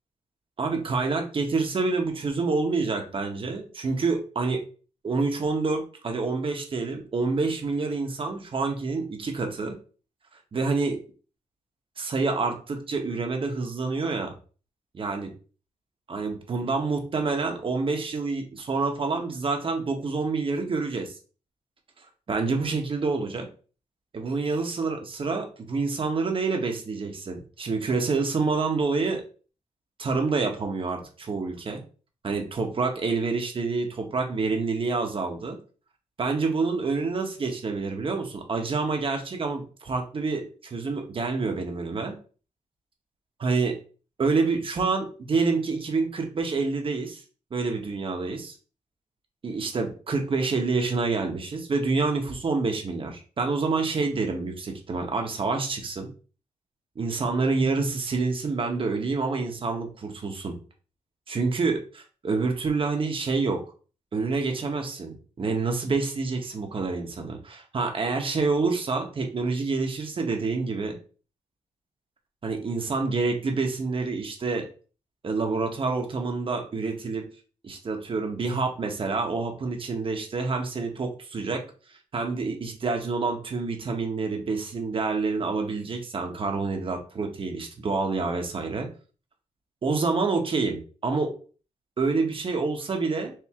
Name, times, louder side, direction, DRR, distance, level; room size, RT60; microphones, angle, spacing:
voice 1, 0.6-4.6 5.0-9.7 10.5-11.0 12.0-14.3 14.9-15.3 16.1-21.2 22.3-23.5 24.1-29.2 30.0-31.8 32.2-35.6 36.2-42.2 43.4-43.8 44.2-47.2 47.5-48.6 49.4-56.1 57.0-60.6 61.3-63.6 64.1-71.0 72.4-74.7 75.2-77.3 77.6-81.6 82.1-88.9 89.8-91.3 92.0-93.3, right 4 dB, 45° right, 4 dB, 1.0 m, -27 dB
4.4 x 2.7 x 3.6 m, 0.38 s
wide cardioid pair, 110°, 13 cm